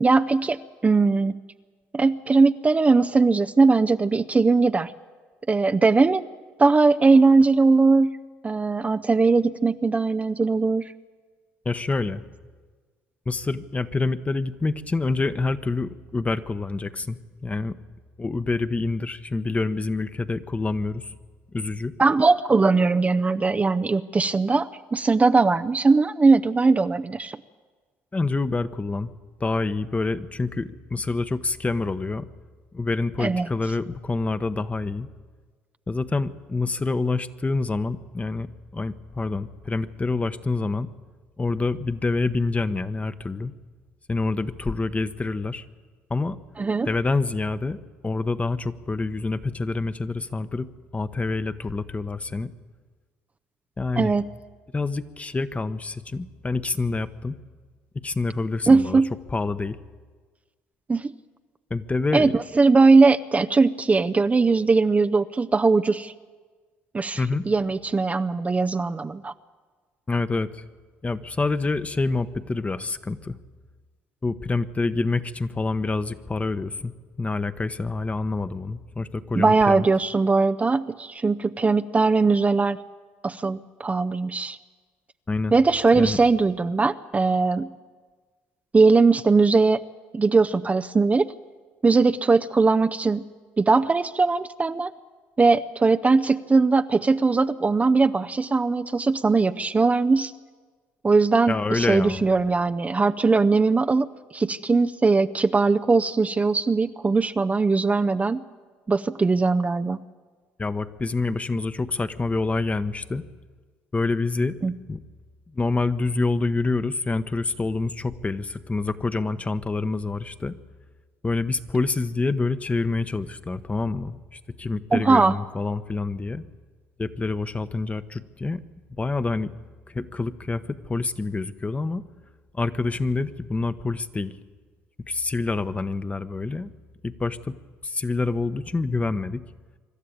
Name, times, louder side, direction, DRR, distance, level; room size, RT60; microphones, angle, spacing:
voice 1, 0.0-1.4 1.9-4.9 5.5-6.2 6.6-8.2 8.4-10.9 22.0-27.4 33.2-33.5 46.6-46.9 54.0-54.3 58.7-59.1 60.9-61.1 62.1-66.1 66.9-67.2 67.5-69.3 79.4-82.8 83.2-84.6 85.5-87.7 88.7-89.8 90.1-91.3 91.8-93.2 93.6-94.9 95.4-100.3 101.0-108.4 108.9-110.0 114.6-114.7 124.9-125.4, right 4 dB, 25° right, 10 dB, 0.6 m, -20 dB
voice 2, 11.6-12.2 13.3-17.8 18.2-21.1 21.5-21.9 28.1-29.1 29.4-32.3 32.7-35.1 35.9-40.9 41.4-43.5 44.1-45.6 46.1-46.4 46.9-47.8 48.0-52.5 53.8-54.1 54.7-57.3 58.0-59.0 59.3-59.8 61.7-62.3 67.2-67.5 70.1-70.6 71.0-73.4 74.2-76.9 77.2-79.9 85.3-85.5 85.9-86.2 101.5-102.2 110.6-113.3 113.9-114.6 114.9-115.0 115.5-120.6 121.2-126.4 127.0-128.6 129.0-129.5 129.9-132.0 132.5-134.4 135.1-136.7 137.0-137.6 137.8-139.4, left 3 dB, 25° left, 11 dB, 1.0 m, -27 dB
25.0 x 12.5 x 8.7 m, 1.5 s
supercardioid pair, 65°, 6 cm